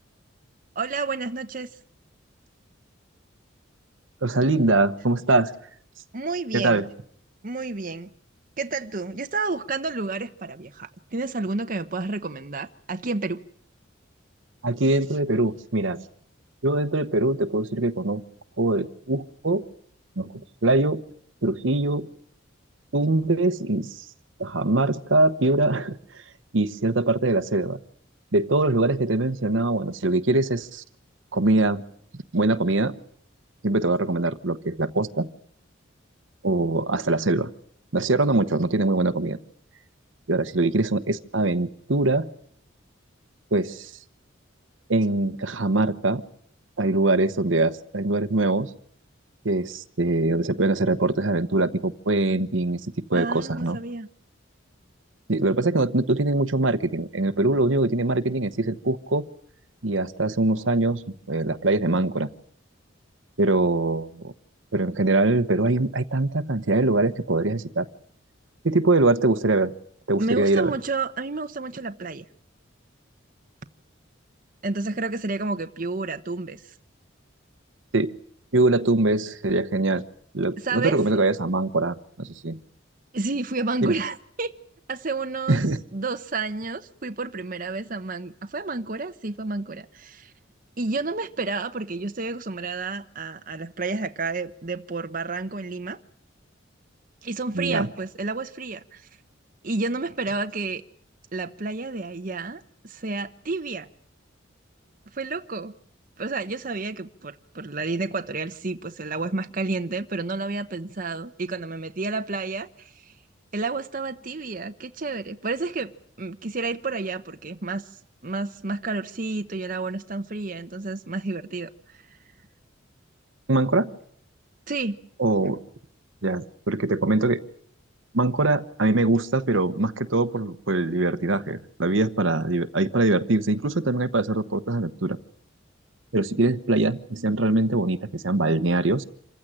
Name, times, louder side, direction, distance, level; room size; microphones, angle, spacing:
voice 1, 0.8-1.7 6.1-6.8 7.4-8.1 8.6-13.4 53.1-54.1 70.2-72.2 74.6-76.6 80.6-81.0 83.1-84.5 84.9-85.6 85.9-90.3 90.8-96.0 97.2-99.0 99.6-100.8 101.3-103.9 105.1-105.7 106.2-113.1 113.5-115.9 116.2-117.8 118.2-121.7 122.1-122.2 124.7-125.0, right 3 dB, 45° right, 0.9 m, -30 dB
voice 2, 4.2-5.5 6.5-6.9 14.6-16.0 16.6-18.2 18.6-19.6 20.2-21.0 21.4-22.1 22.9-24.0 24.4-26.0 26.5-27.8 28.3-30.8 31.3-31.8 32.3-32.9 33.6-35.3 36.4-37.5 37.9-39.4 40.3-42.3 43.5-43.9 44.9-46.2 46.8-48.7 49.4-52.8 53.1-53.8 55.3-59.2 59.8-61.0 61.3-62.3 63.4-64.3 64.7-67.9 68.6-69.7 70.1-70.7 77.9-78.1 78.5-80.0 80.3-82.6 83.8-83.9 85.5-85.8 97.5-97.9 123.5-123.9 125.2-125.6 126.2-127.4 128.1-135.2 136.1-139.0, right 2 dB, 75° right, 1.1 m, -23 dB
27.0 x 15.5 x 10.0 m
head